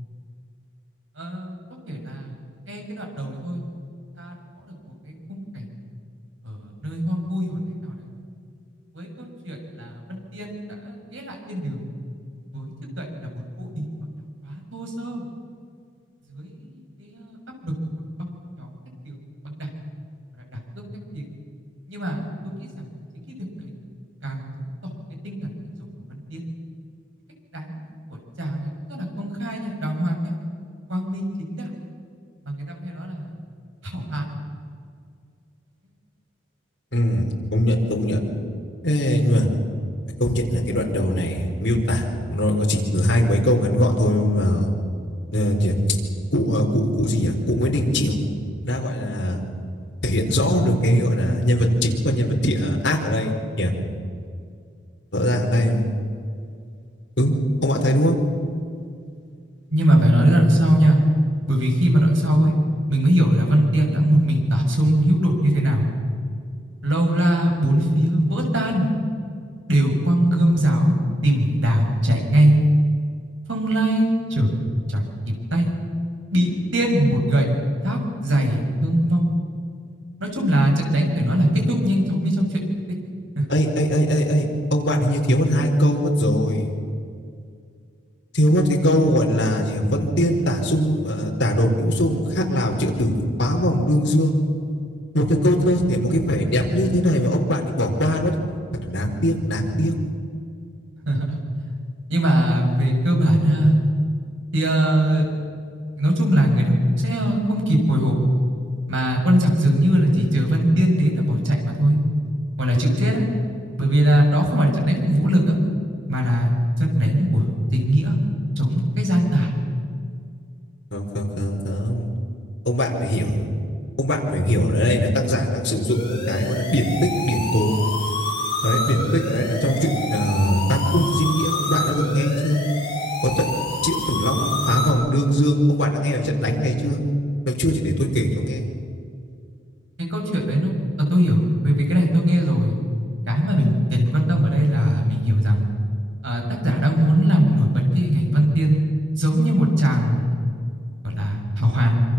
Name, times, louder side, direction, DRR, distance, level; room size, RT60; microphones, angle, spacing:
voice 1, 1.2-1.5 1.9-2.3 2.7-3.6 4.2-4.3 5.1-5.6 6.4-7.9 8.9-11.8 12.5-12.7 13.0-13.9 14.4-15.2 16.3-16.5 17.0-17.4 17.6-17.7 18.2-18.7 19.0-19.2 19.4-19.7 20.5-20.8 21.1-21.2 21.9-22.9 23.1-23.7 24.2-24.9 25.2-26.5 27.5-27.8 28.1-30.4 30.9-31.7 32.4-33.2 33.8-34.3 59.7-61.0 61.5-62.5 62.9-65.9 66.8-68.9 69.7-71.0 71.2-72.6 73.5-74.5 74.9-75.7 76.3-77.5 77.8-79.3 80.2-82.5 83.4-83.6 101.1-101.4 102.1-103.7 104.5-105.3 106.0-106.8 107.0-108.2 108.9-112.0 112.6-113.2 113.8-115.5 116.1-116.5 116.8-118.2 118.6-119.5 140.0-142.8 143.3-145.7 146.2-148.8 149.2-150.3 151.0-152.0, equal, 75° right, 2 dB, 6.6 m, -21 dB
voice 2, 36.9-38.2 38.8-39.5 40.2-44.7 45.3-46.0 46.3-48.2 48.6-49.4 50.0-53.7 55.1-55.9 57.2-57.3 57.6-58.2 83.5-84.5 84.7-86.7 88.3-94.3 95.1-99.9 120.9-122.1 122.6-123.5 124.0-127.8 128.6-132.6 133.2-133.5 133.8-137.0 137.5-138.7, equal, 60° left, 0 dB, 4.5 m, -21 dB
sound 1, 125.9-134.9, left 2 dB, 25° left, 5.7 m, -27 dB
26.5 x 25.5 x 7.4 m, 2.2 s
head